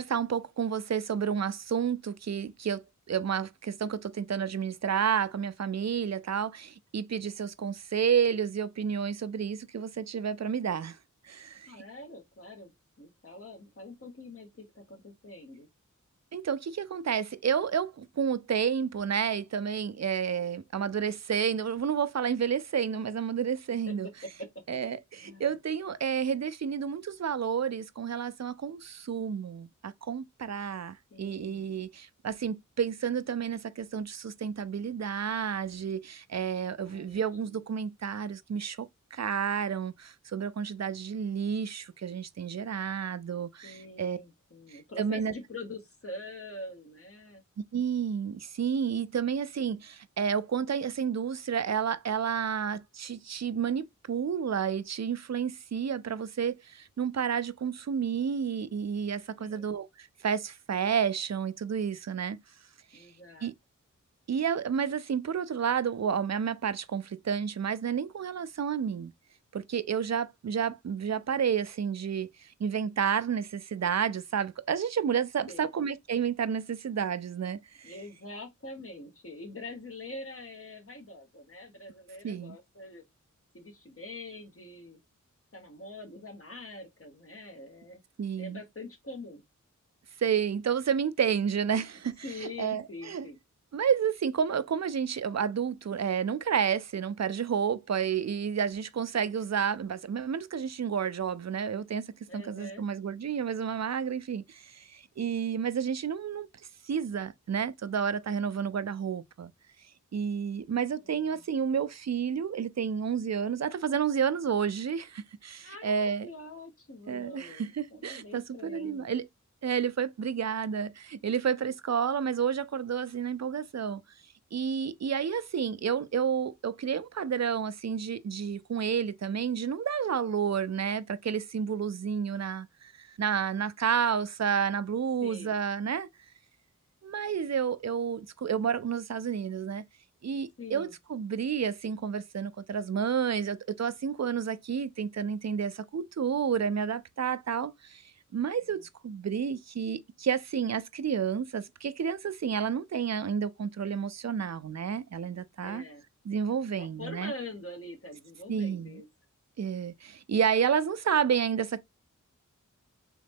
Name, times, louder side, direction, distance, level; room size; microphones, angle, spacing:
voice 1, 0.0-11.0 11.2-11.7 16.3-24.1 24.7-25.0 25.2-44.2 44.7-45.3 47.7-62.4 62.9-63.1 63.4-63.5 64.3-69.1 69.5-77.9 82.2-82.6 88.2-88.6 90.2-92.2 92.6-93.3 93.7-102.1 102.3-106.5 106.9-109.5 110.1-116.3 117.1-119.3 119.6-124.0 124.5-136.1 137.0-139.8 140.2-148.0 148.3-155.8 156.3-157.3 158.5-159.0 159.6-161.8, right 7 dB, 60° right, 0.5 m, -30 dB
voice 2, 11.7-12.7 13.0-15.7 23.9-24.0 24.4-24.5 25.2-25.5 31.1-31.8 36.8-37.6 43.6-47.4 59.4-59.8 62.9-63.5 75.5-75.7 77.8-83.0 83.5-85.0 85.5-88.0 88.4-89.4 92.2-93.4 102.3-102.8 111.0-111.4 115.6-119.1 135.2-135.6 140.6-140.9 148.6-148.8 155.6-156.0 156.8-159.0, left 2 dB, 45° left, 1.2 m, -44 dB
3.8 x 3.2 x 3.4 m
wide cardioid pair, 50°, 31 cm